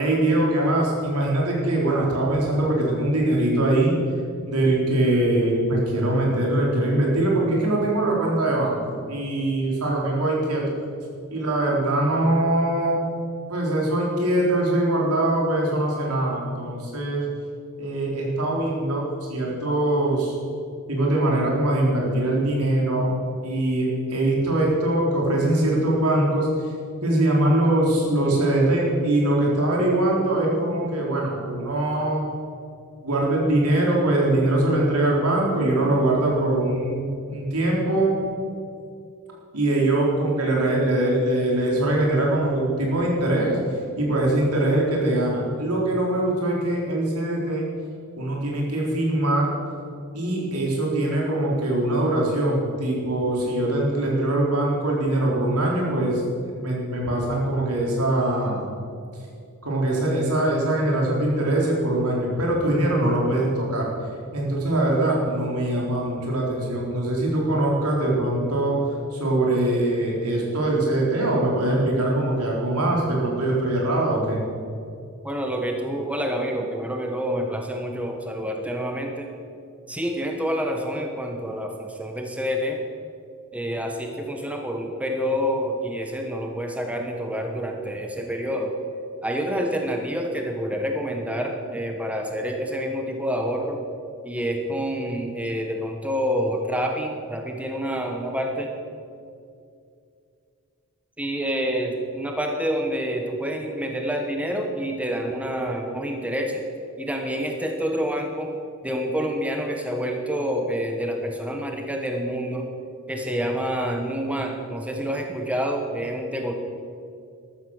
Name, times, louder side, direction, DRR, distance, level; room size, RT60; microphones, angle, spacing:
voice 1, 0.0-4.0 4.5-10.6 11.3-13.0 13.5-17.3 17.8-20.4 20.9-23.1 23.4-26.7 27.0-32.2 33.0-38.1 39.5-43.6 44.0-47.7 48.2-49.5 50.1-58.6 59.6-63.9 64.3-68.8 69.1-74.4, right 1 dB, 85° right, -3 dB, 4.1 m, -22 dB
voice 2, 75.2-79.3 79.9-82.8 83.5-88.7 89.2-93.8 94.2-98.7 101.2-106.7 107.0-108.5 108.8-112.7 113.1-116.5, equal, 5° right, 2 dB, 1.3 m, -27 dB
13.5 x 13.0 x 6.6 m, 2.4 s
head